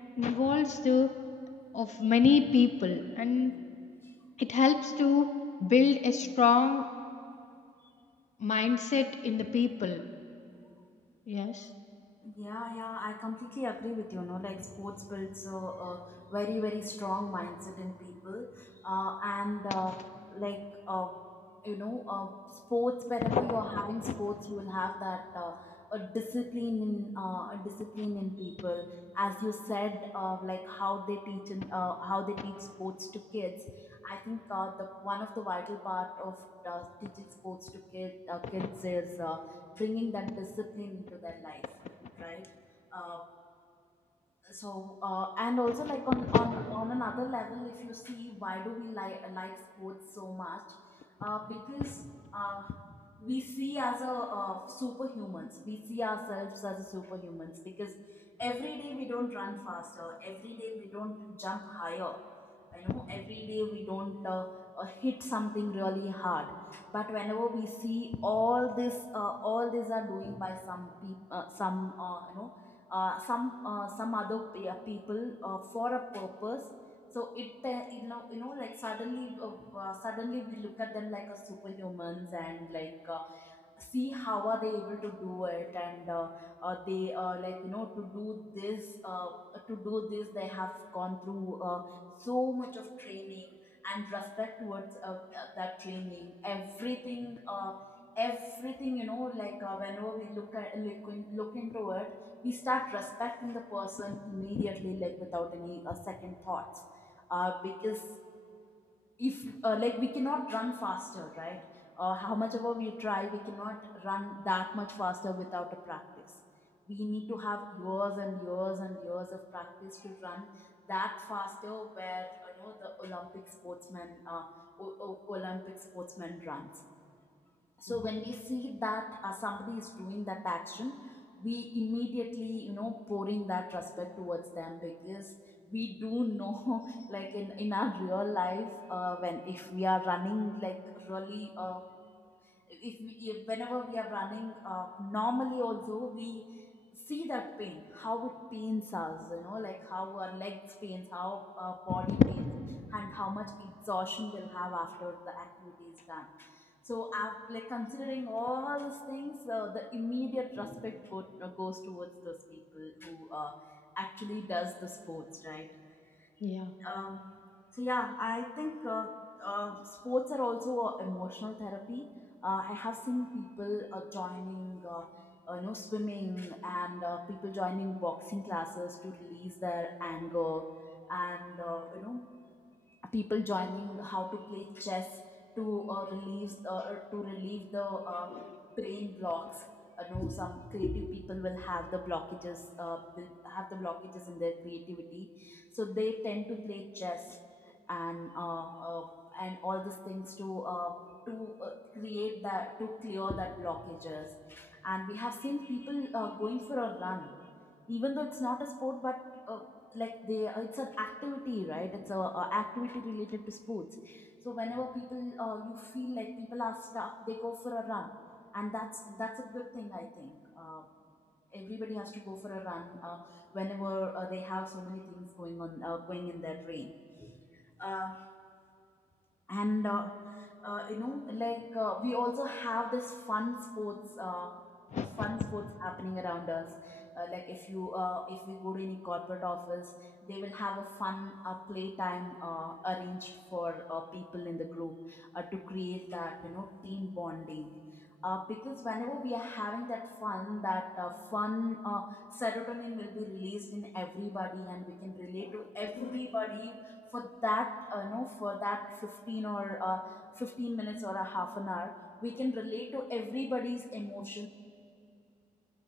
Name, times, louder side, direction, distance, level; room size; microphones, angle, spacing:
voice 1, 0.2-1.1 1.7-3.5 4.4-5.3 5.6-6.8 8.4-10.0 11.3-11.7 23.2-23.4 24.0-24.1 38.6-38.7 46.2-46.3 62.9-63.0 104.5-104.7 127.9-128.1 151.9-152.2 166.4-166.7 188.3-188.6 234.9-235.3 256.0-256.2, left 6 dB, 55° left, 0.9 m, -27 dB
voice 2, 12.2-20.0 20.3-21.2 21.6-41.7 42.2-42.5 42.9-43.3 44.4-50.8 51.2-52.0 52.3-52.7 53.2-62.3 62.7-72.5 72.9-76.7 77.1-93.6 93.8-97.9 98.2-102.2 102.4-106.8 107.3-108.1 109.2-111.7 112.0-116.1 116.9-124.5 124.8-126.7 127.8-135.3 135.7-141.9 142.7-146.4 147.1-152.2 152.9-163.6 164.0-165.7 166.8-167.3 167.7-172.1 172.4-175.1 175.5-180.7 181.1-182.3 182.9-185.2 185.6-188.4 188.8-189.7 190.0-197.4 197.9-207.3 207.9-218.1 218.5-220.9 221.5-227.4 227.8-228.3 229.5-234.6 234.9-264.5, left 2 dB, 15° left, 1.2 m, -37 dB
30.0 x 16.5 x 7.1 m
wide cardioid pair, 125°, 14 cm